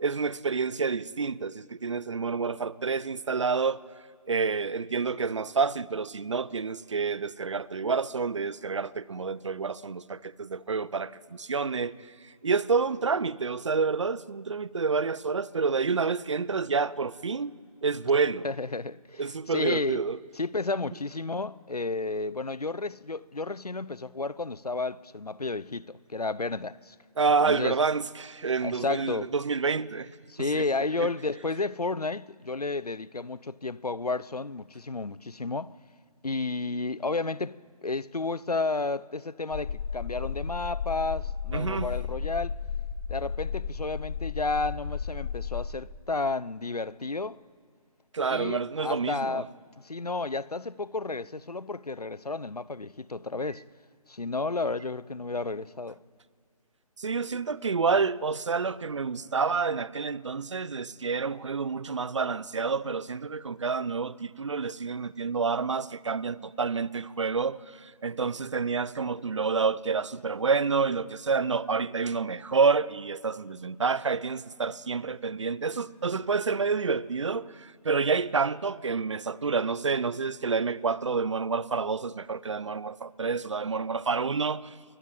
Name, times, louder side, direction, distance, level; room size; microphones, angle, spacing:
voice 1, 0.0-3.8 4.3-11.9 12.4-17.5 17.8-18.5 19.2-20.2 27.2-30.1 30.4-30.7 31.0-31.1 41.5-41.9 48.1-49.4 57.0-84.7, right 5 dB, 50° right, 0.9 m, -28 dB
voice 2, 18.4-20.0 20.4-26.9 27.4-27.7 28.6-29.3 30.3-35.7 36.2-42.6 43.1-47.4 48.3-49.5 49.8-53.6 54.1-56.0, left 3 dB, 80° left, 0.8 m, -32 dB
sound 1, 39.5-46.0, left 6 dB, 25° left, 0.8 m, -34 dB
22.5 x 20.0 x 8.7 m
figure-of-eight pair, 150°, 19 cm